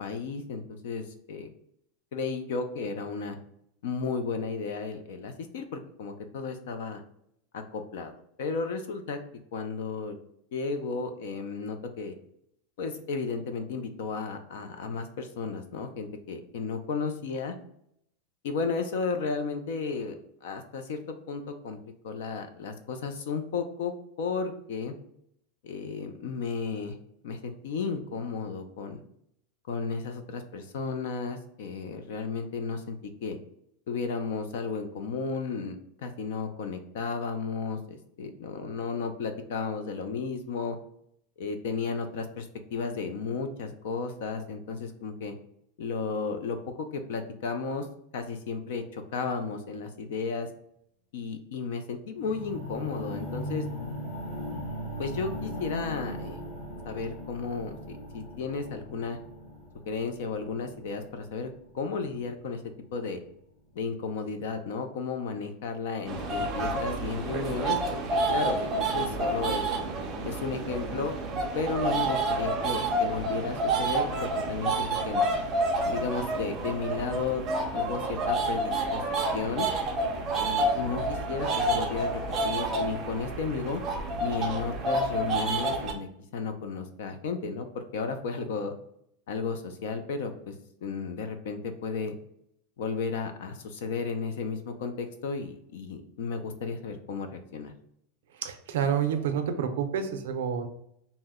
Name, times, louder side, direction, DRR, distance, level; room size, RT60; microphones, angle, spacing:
voice 1, 0.0-1.5 2.1-3.4 3.8-7.0 7.5-8.1 8.4-9.2 9.5-10.2 10.5-12.1 12.8-17.5 18.4-21.8 22.0-23.9 24.2-24.9 25.6-27.0 27.2-29.0 29.7-33.4 33.9-40.8 41.4-45.3 45.8-47.9 48.1-50.5 51.1-53.7 55.0-56.4 56.9-59.2 59.9-61.5 61.7-62.6 62.9-63.2 63.7-69.7 70.2-71.1 71.5-75.2 75.8-77.4 77.7-79.0 79.3-79.7 80.4-83.8 84.2-88.7 89.3-90.5 90.8-92.2 92.8-97.7, left 4 dB, 60° left, 7 dB, 0.4 m, -33 dB
sound 1, 52.2-62.3 63.0-63.1, equal, 15° left, 0.8 m, -39 dB
sound 2, 66.1-85.9, right 2 dB, 20° right, 0.4 m, -29 dB
voice 2, 98.4-100.7, right 8 dB, 75° right, 7 dB, 0.4 m, -28 dB
2.7 x 2.0 x 3.5 m, 0.74 s
supercardioid pair, 180°, 0 cm